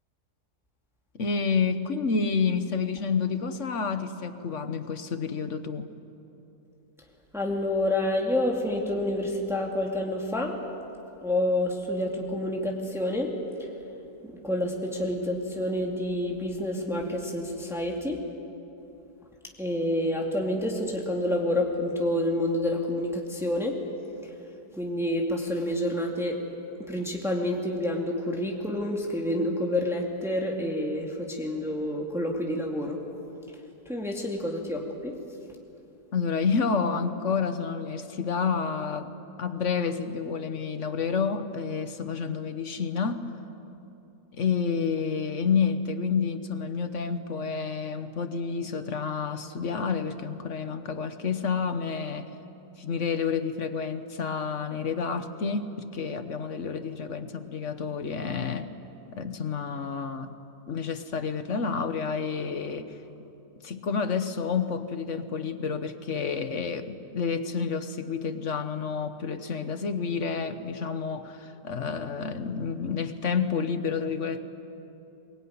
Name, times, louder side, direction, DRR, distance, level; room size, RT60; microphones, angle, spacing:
voice 1, 1.1-5.9 36.1-43.3 44.4-52.3 52.8-58.7 59.1-60.3 60.7-63.0 63.6-74.4, left 5 dB, 50° left, 10 dB, 1.3 m, -29 dB
voice 2, 7.3-10.6 11.2-13.3 14.4-18.2 19.6-23.8 24.2-24.3 24.7-26.4 26.8-33.0 33.9-35.2, left 1 dB, ahead, -1 dB, 2.4 m, -28 dB
22.5 x 22.5 x 9.5 m, 3.0 s
omnidirectional pair, 1.7 m